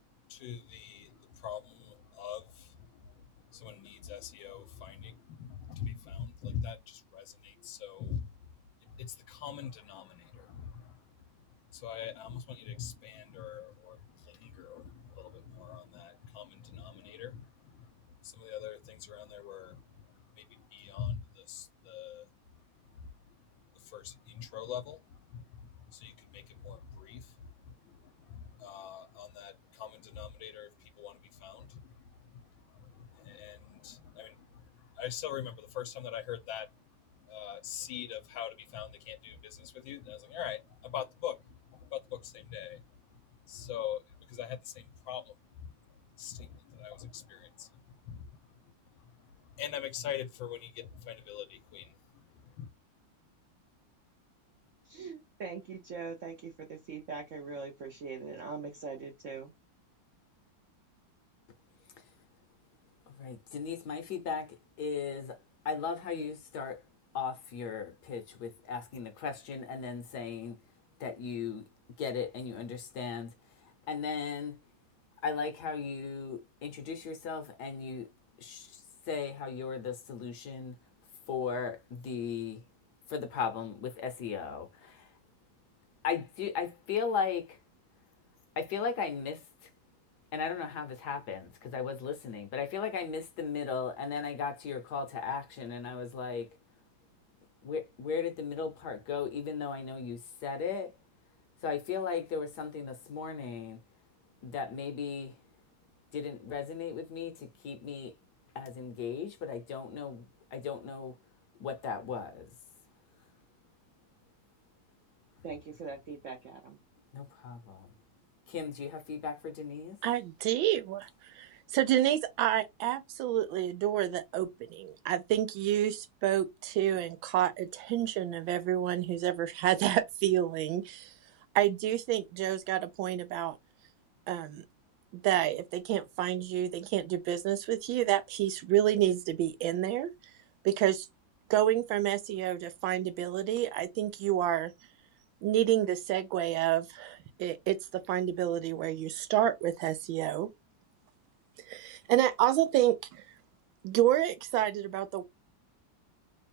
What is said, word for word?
to the, the problem of someone needs S E O finding to be found, like that just resonates so it, it's the common denominator. So I, I almost want you to expand or, or linger a little bit more on that common denominator. Some of the other things around there were maybe beyond this the the first intro level, so you could make it more brief uh, on that common denominator if people want to be found. And I mean, I still remember the first time that I heard that uh, seed of how to be found they can't do business with you, and I was like, all right, I bought the book. I bought the book the same day. So, because I had the same problem statement that I was experiencing. And I'm excited for when you get Findability Queen. Thank you, Joe. Thank you for the feedback. I really appreciate it. I'm excited too. All right, Denise, my feedback is I love how you start off your pitch with asking the question and then saying that you get it and you understand. And then I like how you introduce yourself and you sh- say how you're the solution for the for the problem with S E O. I do. I feel like, I feel like I missed, and I don't know how this happens because I was listening, but I feel like I missed the middle, and then I got to your call to action, and I was like, where where did the middle part go? Even though I know you said it, so I feel like there was something this morning that maybe didn't resonate with me to keep me as engaged, but I don't know. I don't know what that was. Thank you for that feedback, Adam. No problem. Kim, do you have feedback for Denise? I do. So, Denise, I absolutely adore the opening. I think you spoke to and caught attention of everyone who's ever had that feeling. I do think Joe's got a point about um, that if they can't find you, they can't do business with you. That piece really needs to be in there because going from S E O to findability, I think you are needing the segue of it, it's the findability where you start with S E O. And I also think you're excited about the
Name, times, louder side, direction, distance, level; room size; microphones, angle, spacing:
voice 1, 0.3-8.3 8.8-11.1 11.7-22.3 22.9-23.4 23.7-36.7 37.0-48.3 48.6-48.7 49.0-52.7, left 9 dB, 85° left, 1.4 m, -43 dB
voice 2, 54.8-59.5 115.4-116.8, right 5 dB, 65° right, 0.8 m, -42 dB
voice 3, 63.1-65.4 65.6-66.8 67.1-70.6 71.0-71.6 72.0-73.3 73.9-74.6 75.2-78.1 78.4-80.7 81.3-82.6 83.1-85.1 86.0-87.6 88.6-89.7 90.3-96.5 97.6-100.9 101.6-103.8 104.4-105.4 106.1-108.1 108.5-110.2 110.5-111.2 111.6-112.5 117.1-117.9 118.5-120.0, left 6 dB, 65° left, 1.2 m, -36 dB
voice 4, 120.0-131.1 131.5-133.6 134.3-134.6 135.1-140.1 140.6-141.1 141.5-144.7 145.4-150.5 151.7-153.2 153.8-155.2, right 12 dB, 85° right, 1.4 m, -29 dB
3.3 x 2.3 x 4.2 m
omnidirectional pair, 2.1 m